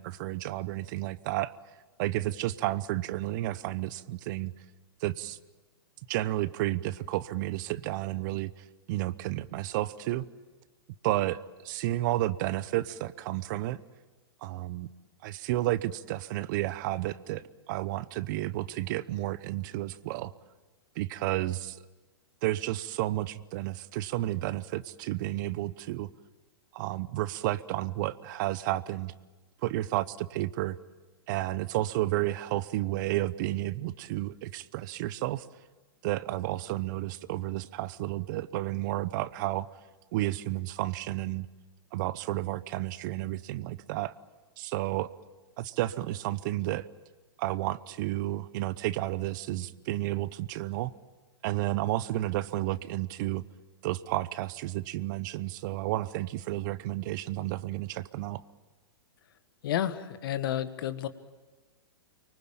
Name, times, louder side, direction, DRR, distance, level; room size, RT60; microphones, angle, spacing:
voice 1, 0.0-1.5 2.0-4.5 5.0-5.4 6.1-8.5 8.9-10.2 11.0-13.8 14.4-14.9 15.2-20.3 21.0-21.8 22.4-26.1 26.7-29.1 29.6-30.8 31.3-35.5 36.0-39.7 40.1-41.5 41.9-44.1 44.6-45.1 45.6-46.9 47.4-50.9 51.4-53.4 53.8-58.4, right 16 dB, 50° right, 18 dB, 0.9 m, -31 dB
voice 2, 59.6-61.1, left 11 dB, 60° left, 12 dB, 1.6 m, -31 dB
24.5 x 24.0 x 8.8 m, 1.2 s
hypercardioid pair, 120°, 13 cm